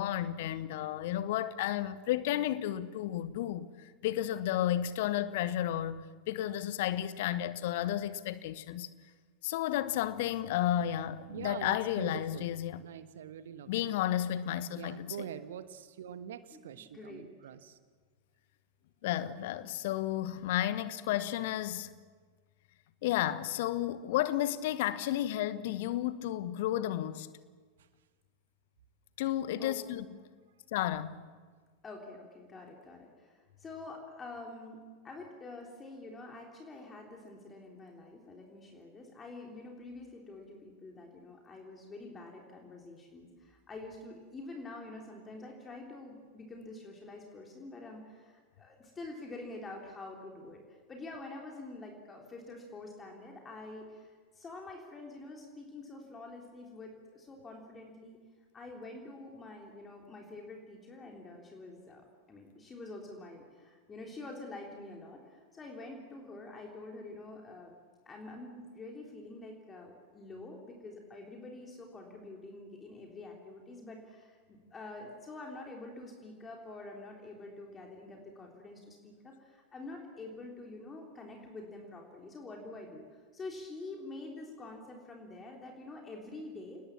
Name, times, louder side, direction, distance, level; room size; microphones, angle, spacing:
voice 1, 0.0-8.9 9.4-12.8 13.7-15.1 19.0-21.9 23.0-27.3 29.2-30.0 30.7-31.2, left 12 dB, 50° left, 1.1 m, -32 dB
voice 2, 11.3-12.5 12.8-13.9 14.8-17.8, right 9 dB, 60° right, 1.2 m, -44 dB
voice 3, 16.5-17.3 29.6-29.8 31.8-34.8 35.0-58.2 58.5-67.7 68.1-83.0 83.3-86.8, left 2 dB, 20° left, 3.6 m, -47 dB
29.0 x 20.0 x 7.4 m
figure-of-eight pair, 90°, 0 cm